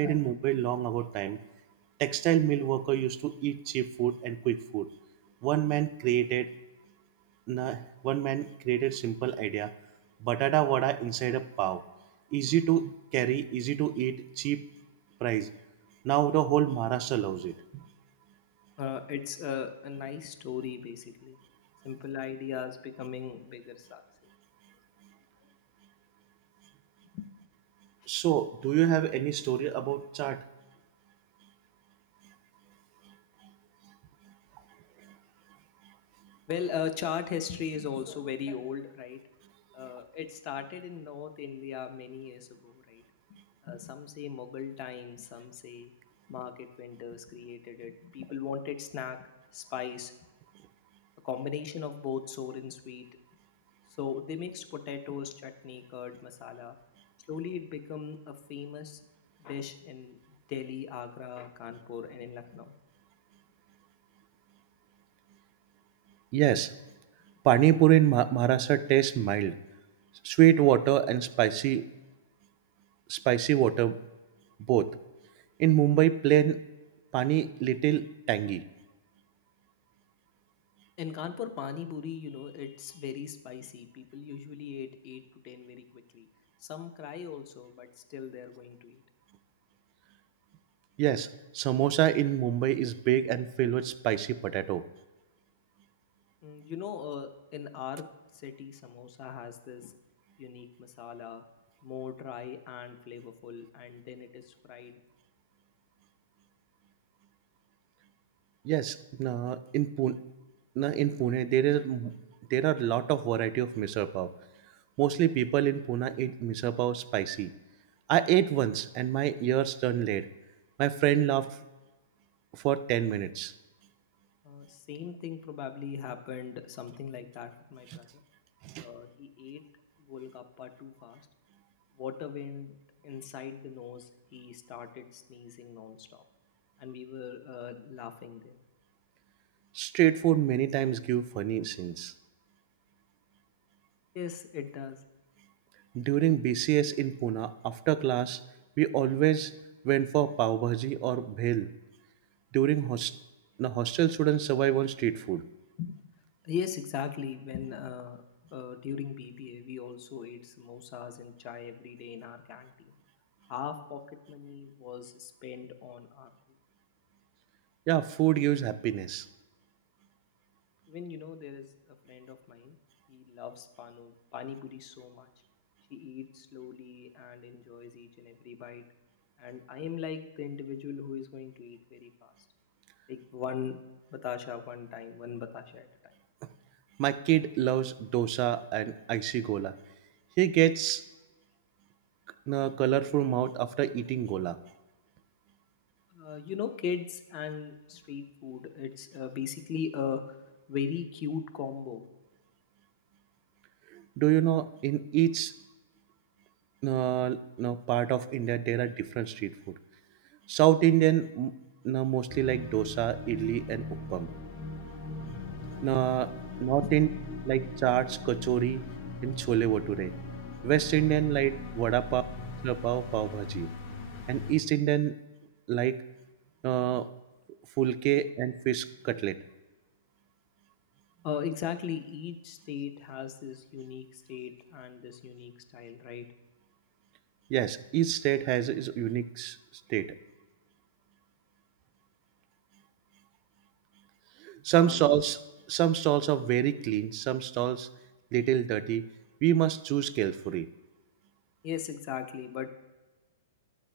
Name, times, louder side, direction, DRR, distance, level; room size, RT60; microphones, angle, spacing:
voice 1, 0.0-1.4 2.0-4.9 5.4-6.5 7.5-9.7 10.2-11.8 12.3-14.6 15.2-15.5 16.0-17.9 28.1-30.4 33.0-33.1 35.0-35.1 66.3-66.7 67.4-69.6 70.2-71.9 73.1-74.0 74.7-74.9 75.6-76.6 77.1-78.6 91.0-91.3 91.5-94.8 108.6-110.2 110.8-112.1 112.5-114.3 115.0-117.5 118.1-120.3 120.8-121.5 122.5-123.5 127.9-128.0 128.6-128.9 139.7-142.1 145.9-148.4 148.8-149.5 149.8-151.7 152.5-153.1 153.6-155.4 167.9-169.3 187.0-189.7 190.4-191.0 192.5-194.6 203.9-205.5 206.8-209.7 210.5-211.5 211.8-213.8 214.1-214.3 215.8-216.3 216.6-217.1 217.4-218.8 219.2-220.1 220.6-222.2 222.6-223.7 224.3-225.2 225.7-226.0 226.6-227.1 227.8-229.4 237.5-239.6 239.9-240.1 244.4-245.4 245.7-247.9 248.3-249.1 249.4-250.7, right 12 dB, 40° right, 13 dB, 0.4 m, -27 dB
voice 2, 18.8-21.4 21.8-24.0 27.1-27.3 36.5-39.2 39.7-43.0 43.6-45.9 46.3-49.2 49.5-50.1 51.2-53.0 54.0-56.8 57.3-59.0 59.4-62.7 81.0-86.3 86.6-89.0 96.4-98.1 98.3-99.9 100.4-101.4 101.8-105.0 124.4-128.1 128.8-129.6 130.0-131.2 132.0-132.7 133.0-136.2 136.8-138.6 144.1-145.0 155.8-155.9 156.4-158.2 158.5-162.9 163.5-164.0 164.3-166.3 170.9-172.8 173.1-175.3 175.9-178.8 179.4-182.3 183.1-183.8 184.1-185.9 196.1-200.4 200.7-202.1 208.7-208.8 216.8-217.0 231.2-236.3 244.8-245.1 251.6-252.7, left 8 dB, 40° left, 8 dB, 0.7 m, -39 dB
Trancer love, 212.3-224.5, left 3 dB, 60° left, 1.4 m, -40 dB
12.5 x 7.2 x 2.2 m, 1.1 s
hypercardioid pair, 130°, 0 cm